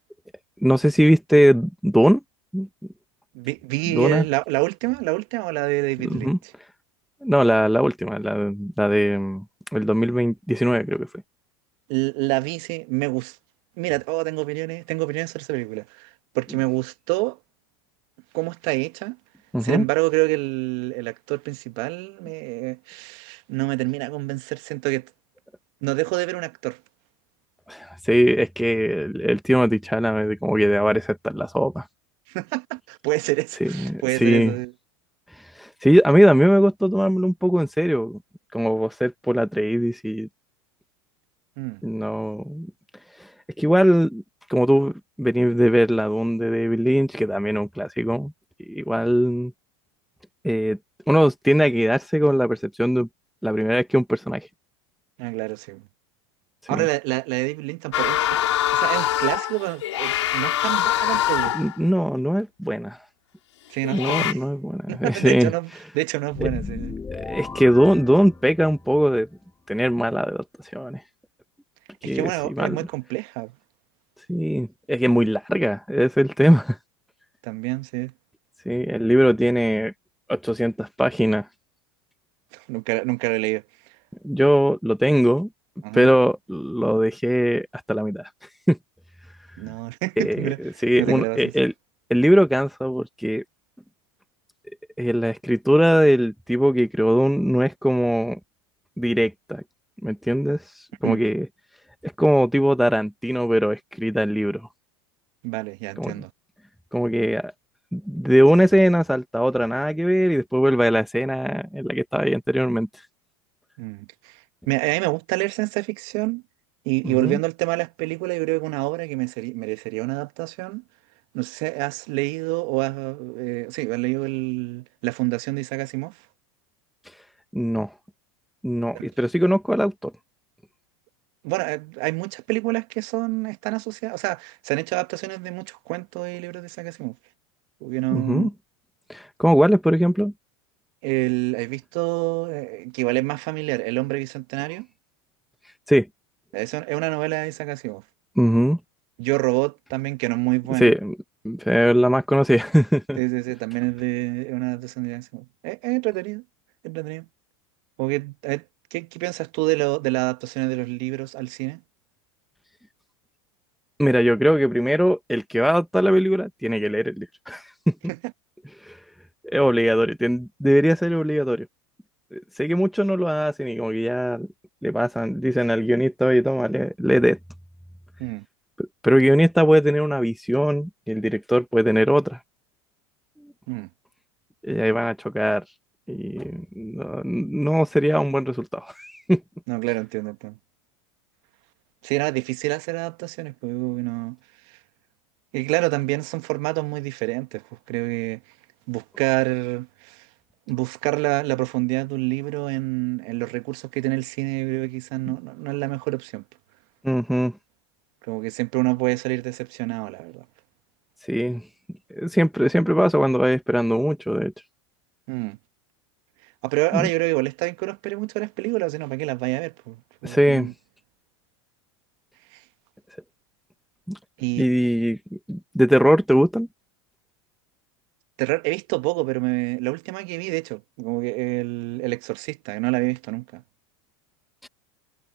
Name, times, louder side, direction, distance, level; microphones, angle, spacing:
voice 1, 0.6-2.2 2.5-2.7 3.9-4.2 6.1-6.4 7.2-9.4 9.7-11.1 19.5-19.8 27.7-31.9 33.6-34.5 35.3-38.2 38.5-40.3 41.8-42.7 43.2-43.3 43.6-44.2 44.5-48.3 48.7-49.5 50.4-50.8 51.1-53.1 53.4-54.5 56.7-56.9 61.5-63.0 63.9-65.5 66.4-66.5 67.1-69.3 69.7-71.0 72.0-72.9 74.3-76.8 78.7-79.9 80.3-81.5 84.2-85.5 85.9-88.3 88.7-88.8 89.6-89.7 90.2-91.7 92.1-93.4 95.0-98.4 99.0-99.6 100.0-101.5 102.0-104.7 106.0-106.2 106.9-107.5 107.9-113.0 117.0-117.4 127.5-127.9 128.6-130.1 138.1-138.5 139.1-140.3 145.9-146.1 148.4-148.8 150.8-151.1 151.4-153.2 164.0-167.9 168.8-169.0 169.4-171.7 172.3-174.5 174.8-177.4 178.8-182.4 184.6-185.6 186.1-189.4 207.0-207.5 211.3-211.6 212.1-214.5 216.9-217.1 220.2-220.7 224.1-224.2 224.6-226.7 234.6-234.7, equal, ahead, 1.0 m, -20 dB
voice 2, 3.3-6.5 11.9-13.4 13.8-17.4 18.3-19.2 19.6-25.1 25.8-26.8 32.3-34.7 41.6-41.8 55.2-55.8 56.7-58.4 58.7-61.5 63.7-64.4 64.9-67.0 72.0-73.6 77.4-78.1 82.5-83.6 85.8-86.1 89.6-91.5 101.0-101.2 105.4-106.3 113.8-114.4 114.7-116.4 116.9-120.8 121.3-126.1 128.9-129.1 131.4-137.2 137.8-138.5 141.0-144.9 146.5-148.0 149.2-150.9 153.2-156.4 156.8-157.3 158.0-158.6 158.9-161.8 168.1-168.2 178.2-178.4 183.7-183.9 189.7-190.6 192.0-194.4 195.5-198.4 198.9-200.3 200.7-206.4 208.3-210.4 215.3-215.6 216.6-220.7 224.4-224.7 228.4-233.6, right 25 dB, 60° right, 1.8 m, -27 dB
sound 1, 57.9-61.8 63.8-64.3, left 13 dB, 85° left, 3.5 m, -23 dB
sound 2, 66.3-68.8, left 5 dB, 15° left, 1.5 m, -34 dB
hypercardioid pair, 105°, 14 cm